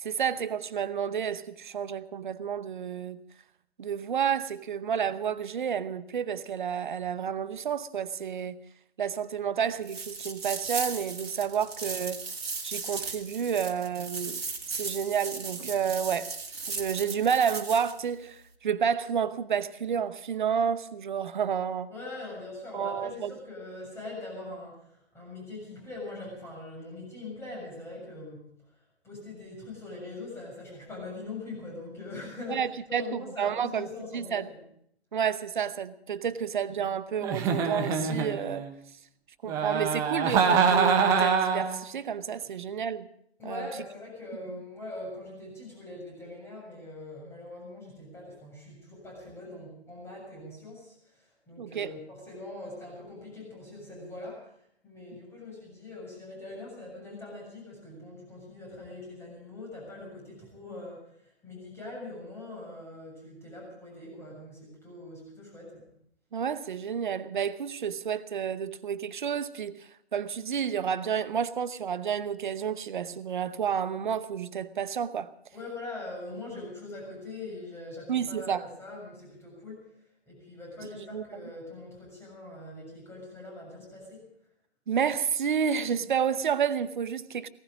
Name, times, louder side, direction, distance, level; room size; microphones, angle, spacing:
voice 1, 0.0-3.2 3.8-8.6 9.0-12.2 12.6-14.4 14.7-16.3 16.7-21.9 22.7-23.3 32.5-34.5 35.1-38.7 39.4-43.1 43.4-43.7 44.5-44.6 51.6-52.0 66.3-75.3 78.1-78.7 80.9-81.2 84.9-87.5, right 7 dB, 50° right, 0.9 m, -30 dB
sound 1, 9.8-17.9, right 4 dB, 65° right, 2.5 m, -37 dB
voice 2, 21.9-28.5 29.0-34.6 43.4-54.6 54.8-65.9 75.5-79.9 80.3-84.3 85.9-86.1, left 2 dB, 10° left, 7.0 m, -42 dB
Giggle, 37.2-38.7 39.5-41.8, right 5 dB, 10° right, 0.7 m, -25 dB
18.0 x 15.5 x 5.1 m
figure-of-eight pair, 135°, 32 cm